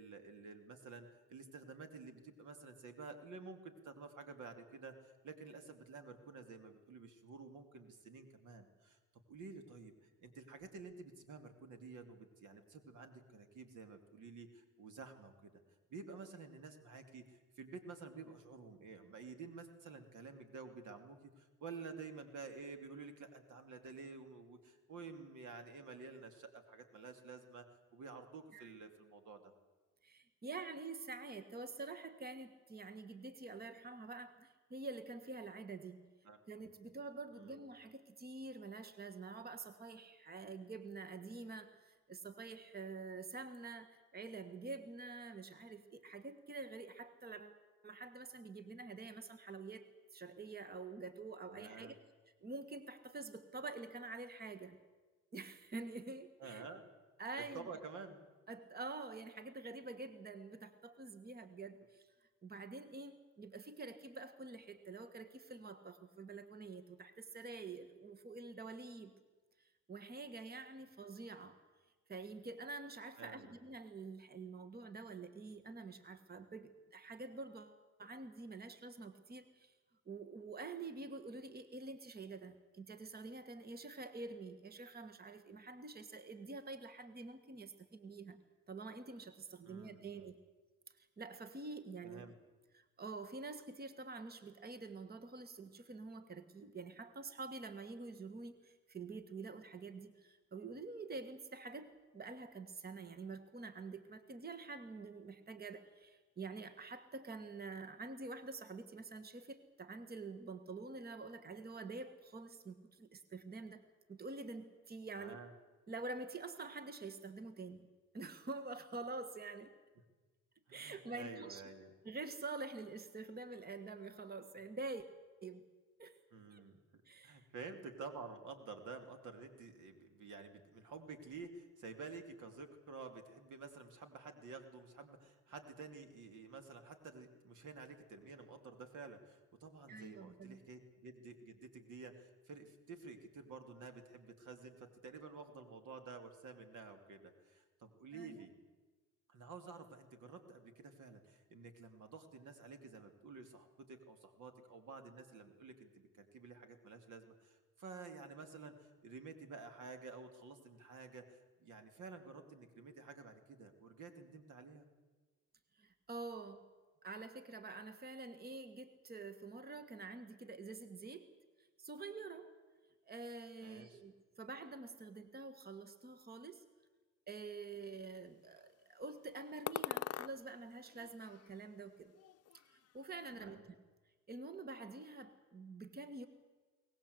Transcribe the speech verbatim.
ال ال مثلًا الاستخدامات اللي بتبقى مثلًا سايباها اللي ممكن تستخدمها في حاجة بعد كده، لكن للأسف بتلاقيها مركونة زي ما بتقولي بالشهور وممكن بالسنين كمان. طب قولي لي طيب، أنتِ الحاجات اللي أنتِ بتسيبيها مركونة ديّة وبت يعني بتسبب عندِك كراكيب زي ما بتقولي لي وزحمة وكده، بيبقى مثلًا الناس معاكِ في البيت مثلًا بيبقى شعورهم إيه؟ مأيّدين مثلًا كلامِك ده وبيدعموكِ والّا دايمًا بقى إيه، بيقولوا لِك لأ أنتِ عاملة ده ليه و و وم يعني إيه مالية لنا الشقة في حاجات ما لهاش لازمة وبيعارضوكِ في ال في الموضوع ده؟ يعني ساعات، هو الصراحة كانت يعني جدتي الله يرحمها بقى، هي اللي كان فيها العادة دي، كانت بتقعد برضه إمم. تجمّع حاجات كتير ما لهاش لازمة، هو بقى صفايح جبنة قديمة، الصفايح سمنة، علب جبنة، مش عارف إيه، حاجات كده غري حتى لمّا حد مثلًا بيجيب لنا هدايا مثلًا حلويات شرقية أو جاتوه أو أي حاجة، تمام. ممكن تحتفظ بالطبق اللي كان عليه الحاجة، يعني إيه ياه! الطبق أيوه. كمان! أت آه، يعني حاجات غريبة جدًا بتحتفظ بيها بجد. وبعدين إيه، يبقى في كراكيب بقى في كل حتّة، اللي هو كراكيب في المطبخ وفي البلكونات وتحت السراير وفوق الدواليب، وحاجة يعني فظيعة. فيمكن أنا مش عارفة آخدة فعلًا. منها الح الموضوع ده والّا إيه، أنا مش عارفة. بج حاجات برضه عندي ما لهاش لازمة وكتير، و وأهلي بييجوا يقولوا لي: "إيه إيه اللي أنتِ شايلاه ده؟ أنتِ هتستخدميها تاني؟ يا شيخة ارمي، يا شيخة مش عارف إيه، ما حدش هيس ادّيها طيب لحد ممكن يستفيد بيها، طالما أنتِ مش هتستخدميها إمم، إمم. تاني." لأ، ففي يعني فهمتِك. آه، في ناس كتير طبعًا مش بتأيّد الموضوع ده خالص وبتشوف إن هو كراكيب، يعني حتى أصحابي لمّا ييجوا يزوروني في البيت ويلاقوا الحاجات دي، فبيقولوا لي: "إيه ده يا بنتي، دي حاجات بقى لها كام سنة يعني مركونة عندِك، ما تدّيها لحد محتاجة ده." يعني حتى كان عندي واحدة صاحبتي مثلًا شافت عندي البنطلون اللي أنا باقول لك عليه اللي هو داب خالص من كتر الاستخدام ده، بتقول لي: "ده أنتِ يعني تمام. لو رميتيه أصلًا ما حدش هيستخدمه تاني." اللي هو خلاص يعني ما ينفعش أيوه، أيوه. غير صالح للاستخدام الآدمي خلاص، دايب. إمم. فهمتِك طبعًا ومقدّر ده، مقدّر إن أنتِ ب ب يعني بت من حُبِّك ليه سايباه ليكِ كذكرى، بتحبّي مثلًا مش حابة حد ياخده، مش حابة حد تاني ي ي مثلًا حتى ت مش هاين عليكِ ترميه، أنا مقدّر ده فعلًا. وطبعًا زي أيوه ما قُلتِ لي بجد. حكاية جد جدتِك ديّة فرق بتفرق كتير برضه إنها بتحب تخزّن، فأنتِ تقريبًا واخدة الموضوع ده وارثاه منها وكده. طَب قولي أيوه. لي أنا عاوز أعرف بقى أنتِ جرّبتِ قبل كده فعلًا إنِّك لمّا ضغط الناس عليكِ زي ما بتقولي صاحبتِك أو صاحباتِك أو بعض الناس اللي لمّا تقول لِك أنتِ بتكركبي ليه حاجات ما لهاش لازمة، فيعني مثلًا رميتِ بقى حاجة أو اتخلّصتِ من حاجة، يعني فعلًا جرّبتِ إنِّك رميتِ حاجة بعد كده ورجعتِ ندمتِ عليها؟ آه، على فكرة بقى أنا فعلًا إيه، جيت في مرّة كان عندي كده إزازة زيت صغيّرة، آآ، ماشي. فبعد ما استخدمتها وخلّصتها خالص، آآ، قُلت أمّا أرميها خلاص بقى ما لهاش لازمة والكلام ده وكده، وفعلًا تمام. رميتها. المهم بعديها بكام يوم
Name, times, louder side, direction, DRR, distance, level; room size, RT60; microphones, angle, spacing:
voice 1, 0.0-9.0 9.3-15.5 15.9-29.5 36.2-36.7 37.4-37.6 51.5-52.0 56.4-56.9 57.5-58.2 73.2-73.5 89.6-90.3 92.0-92.3 115.1-115.5 120.7-121.9 126.3-148.5 149.3-164.9 173.6-174.0 183.3-183.6, right 4 dB, 80° right, 8 dB, 2.7 m, -51 dB
voice 2, 30.0-36.1 36.5-49.8 50.1-51.9 52.4-54.8 55.3-56.7 57.2-57.6 58.5-69.1 69.6-71.6 72.1-79.7 80.0-88.4 88.7-90.3 91.0-92.3 92.7-113.8 114.1-115.4 115.9-117.9 118.1-119.7 120.7-121.6 122.0-125.1 125.4-125.7 126.0-126.2 126.5-126.6 127.0-127.5 139.9-140.6 148.1-148.4 165.8-166.6 167.0-171.3 171.6-172.5 173.0-176.6 177.3-182.1 182.7-183.8 184.3-186.3, right 3 dB, 30° right, 10 dB, 1.6 m, -48 dB
sound 1, 179.7-180.3 180.9-181.9 182.1-183.0, left 12 dB, 55° left, 0.6 m, -43 dB
22.5 x 19.5 x 8.0 m, 1.3 s
cardioid pair, 90°, 30 cm